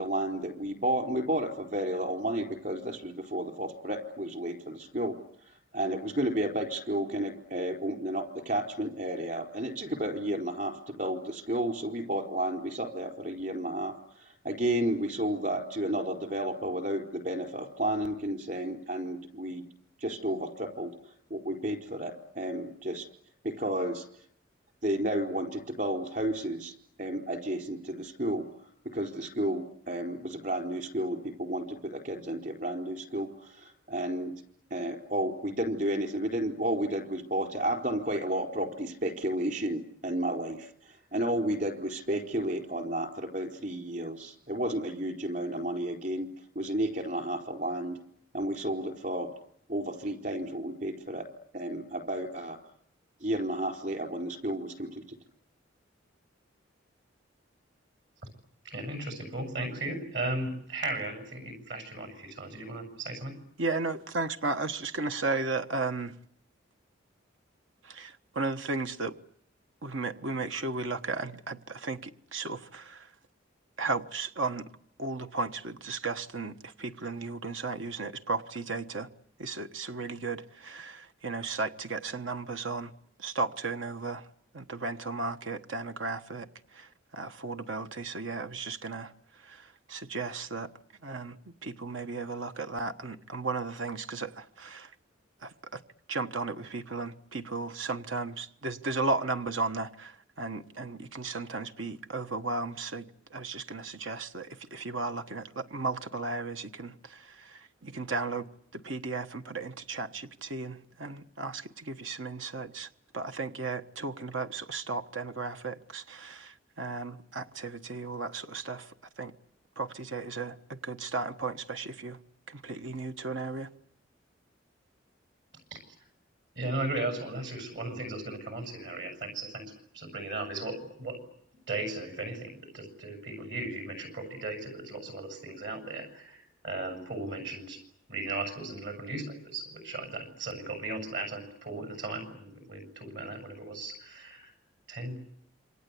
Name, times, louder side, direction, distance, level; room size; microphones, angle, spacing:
voice 1, 0.0-5.1 5.7-19.6 20.0-20.9 21.3-23.0 23.4-24.1 24.8-26.7 27.0-34.3 34.7-46.3 46.5-48.0 48.3-49.3 49.7-51.2 51.5-52.6 53.2-55.0, right 1 dB, 45° right, 4.4 m, -32 dB
voice 2, 58.6-63.3 125.7-125.8 126.5-131.2 131.7-137.8 138.1-144.5 144.9-145.2, right 2 dB, 65° right, 7.4 m, -36 dB
voice 3, 63.6-66.2 67.8-69.2 69.8-73.1 73.8-74.7 75.0-79.1 79.4-82.9 83.2-84.3 84.5-90.7 91.0-94.9 95.4-95.8 96.1-119.3 119.8-122.2 122.5-123.7, right 3 dB, 85° right, 1.3 m, -35 dB
28.0 x 24.5 x 8.4 m
head